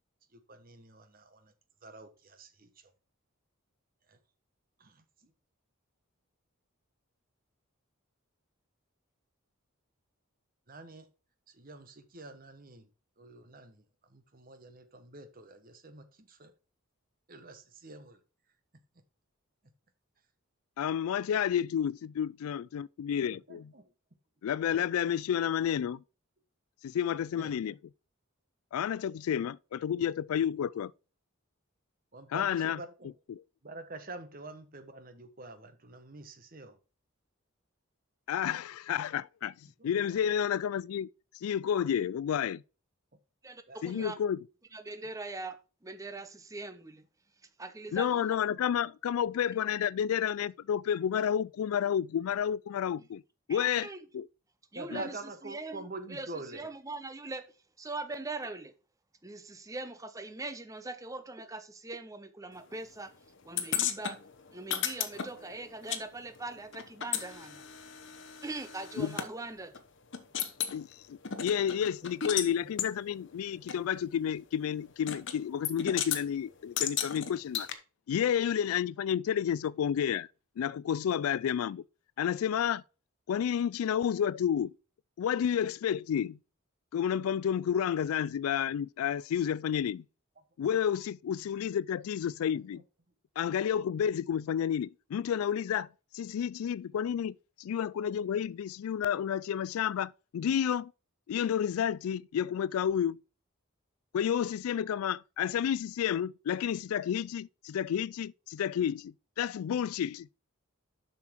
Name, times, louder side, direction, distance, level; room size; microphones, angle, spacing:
voice 1, 0.3-1.5 1.8-2.9 4.1-4.2 4.8-5.3 10.7-11.1 11.5-12.9 13.2-13.8 14.1-16.5 17.3-18.2 23.3-23.9 27.4-27.8 32.1-33.1 33.6-36.8 39.6-40.3 43.7-44.1 45.0-45.1 54.7-56.7 71.5-72.1 72.6-72.7 90.4-90.5 92.7-92.8, right 2 dB, 40° right, 1.2 m, -47 dB
voice 2, 20.8-23.7 24.4-26.0 26.8-27.7 28.7-30.9 32.3-32.8 33.3-33.4 38.3-39.6 39.8-41.1 41.4-42.6 43.8-44.4 47.9-53.2 53.5-54.3 69.0-69.2 70.7-77.7 78.1-80.3 80.6-81.8 82.2-82.8 83.3-84.7 85.2-86.4 86.9-90.0 90.6-92.8 93.4-95.9 96.1-100.9 101.3-103.2 104.1-110.3, left 8 dB, 85° left, 0.3 m, -30 dB
voice 3, 43.4-44.2 44.7-45.6 45.8-47.1 47.6-48.4 53.5-54.1 54.7-55.1 55.4-56.3 56.5-57.5 57.8-58.7 59.2-63.1 63.4-64.2 64.5-67.6 68.4-69.7, right 2 dB, 15° right, 0.7 m, -41 dB
sound 1, 63.6-66.0 66.3-69.3 69.7-69.8 70.1-70.8 71.2-72.5 72.8-72.9 73.7-73.8 75.1-75.4 75.6-76.2 76.8-77.7, left 9 dB, 55° left, 1.0 m, -34 dB
7.1 x 5.9 x 4.5 m
head